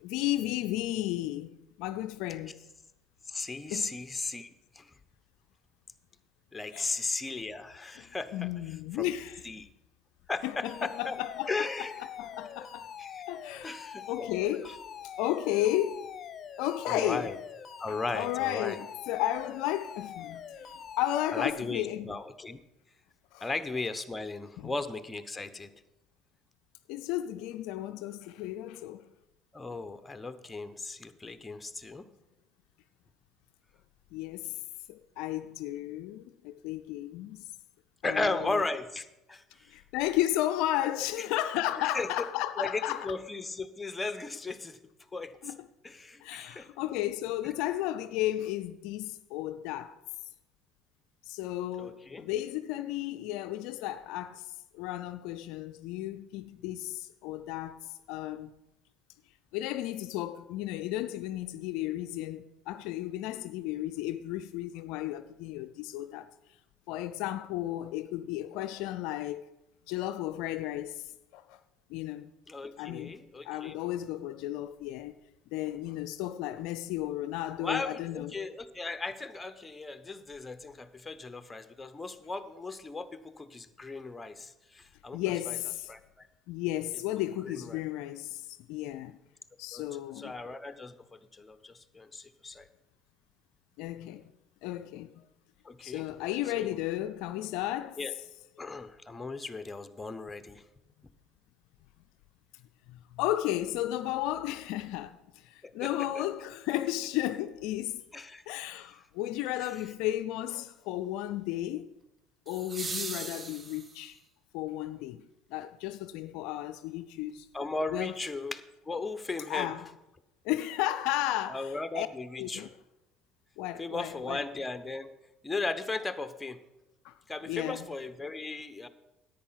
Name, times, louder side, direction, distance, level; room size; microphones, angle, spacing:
voice 1, 0.0-2.7 3.7-3.9 6.7-7.0 8.0-8.1 8.3-9.5 10.4-11.7 12.0-12.9 13.3-13.7 14.1-16.1 16.6-17.4 17.9-22.2 23.3-23.5 24.6-24.7 26.9-29.1 34.1-34.6 34.9-37.4 38.0-38.6 39.7-43.1 45.4-45.6 46.2-50.0 51.3-58.5 59.5-66.3 66.9-69.4 69.9-71.6 71.9-72.3 72.8-73.2 73.4-75.1 75.5-78.3 85.1-85.9 86.5-89.2 89.6-90.3 93.8-94.3 94.6-95.2 95.8-98.0 102.9-108.0 108.5-112.0 112.5-114.2 114.5-115.3 115.5-117.5 117.9-118.1 119.5-119.9 120.4-122.1 122.4-122.7 123.6-124.4 127.0-127.1 127.5-127.9, left 14 dB, 70° left, 0.4 m, -34 dB
voice 2, 3.3-4.9 6.5-8.5 9.0-9.1 9.4-9.7 10.3-11.2 11.5-12.0 13.0-13.2 13.6-14.3 14.6-14.7 16.9-17.4 17.8-18.8 21.3-22.6 23.4-25.7 29.5-32.0 38.0-39.7 41.8-42.1 42.6-44.8 45.1-45.5 45.8-46.7 51.8-52.3 72.5-73.8 77.6-85.2 85.5-85.6 85.9-86.3 87.4-87.8 89.7-89.8 90.2-92.7 95.6-96.1 96.5-96.8 98.0-98.1 98.6-100.6 105.6-106.2 108.1-108.4 108.8-108.9 117.5-119.7 121.5-122.7 123.8-125.1 125.4-126.6 127.3-128.9, left 3 dB, 15° left, 0.9 m, -36 dB
Alarm, 10.6-21.5, left 8 dB, 45° left, 0.8 m, -44 dB
sound 1, 106.8-106.9 112.5-114.3 116.4-116.5, right 3 dB, 30° right, 1.1 m, -39 dB
10.0 x 8.6 x 5.8 m
hypercardioid pair, 70°, 0 cm